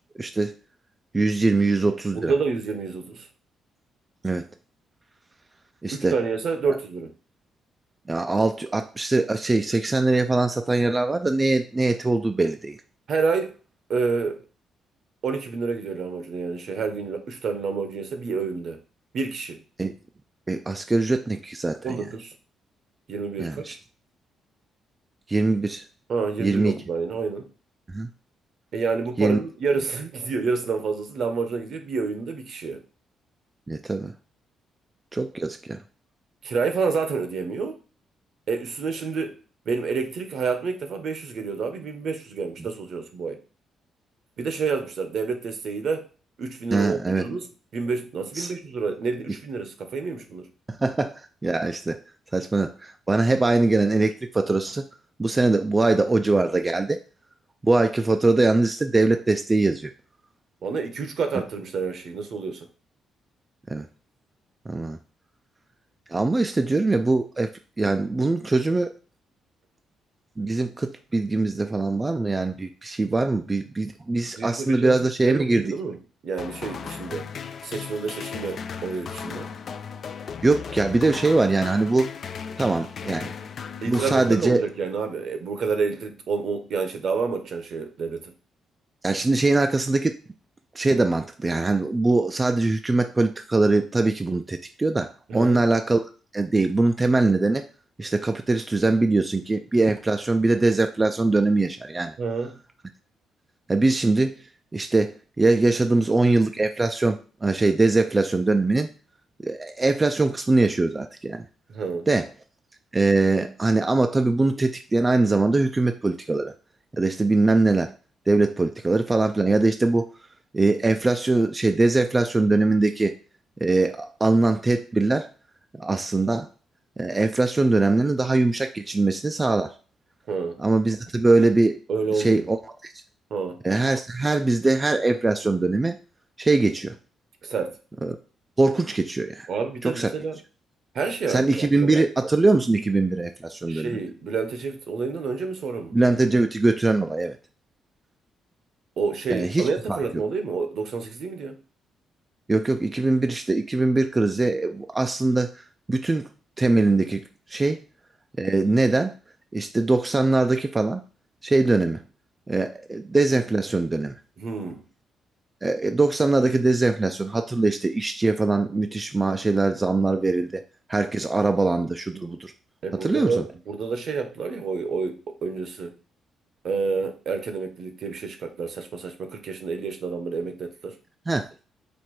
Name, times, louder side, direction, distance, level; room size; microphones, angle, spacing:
voice 1, 0.2-0.5 1.1-2.3 4.2-4.5 5.8-6.1 8.1-12.8 19.8-19.9 20.5-22.0 23.4-23.7 25.3-25.8 26.4-26.7 27.9-28.1 29.2-29.4 33.7-34.1 35.1-35.8 46.7-47.3 48.4-48.5 50.7-52.0 52.3-54.8 55.2-57.0 57.6-59.9 63.7-63.9 64.7-65.0 66.1-67.5 67.8-68.9 70.4-75.7 80.4-82.1 82.6-83.3 83.9-84.6 89.0-90.2 90.7-96.0 96.3-97.7 98.0-102.2 103.7-104.3 104.7-108.9 109.4-111.5 112.1-112.3 112.9-116.5 117.0-117.9 118.3-120.1 120.5-123.1 123.6-125.3 125.8-126.5 127.0-129.7 130.6-131.8 132.1-132.6 132.8-132.9 133.6-136.0 136.4-137.0 138.0-138.2 138.6-139.5 139.8-140.1 141.3-144.0 145.9-147.4 149.3-150.2 152.5-156.3 156.6-157.8 158.4-159.1 159.5-161.0 161.4-162.0 162.5-164.2 165.6-170.6 170.9-172.5 173.0-173.4 181.3-181.5, right 3 dB, 20° right, 0.3 m, -22 dB
voice 2, 2.1-3.3 5.9-7.1 13.1-13.5 13.9-14.4 15.2-18.8 19.1-19.6 21.8-22.3 23.1-23.8 26.1-27.5 28.7-32.8 36.4-37.8 38.5-39.4 39.7-43.4 44.4-46.1 46.4-50.5 60.6-62.7 74.4-75.0 75.3-76.0 76.2-77.3 77.6-79.5 83.8-88.3 95.3-95.6 102.2-102.6 111.7-112.1 130.3-130.6 131.9-132.5 133.3-133.6 137.4-137.8 139.5-140.4 140.9-141.9 143.7-146.0 149.0-151.6 164.4-164.8 172.8-176.0 176.6-180.9, right 5 dB, 60° right, 0.8 m, -28 dB
sound 1, 76.4-85.0, left 6 dB, 55° left, 0.3 m, -36 dB
4.3 x 2.5 x 4.6 m
cardioid pair, 90°, 0 cm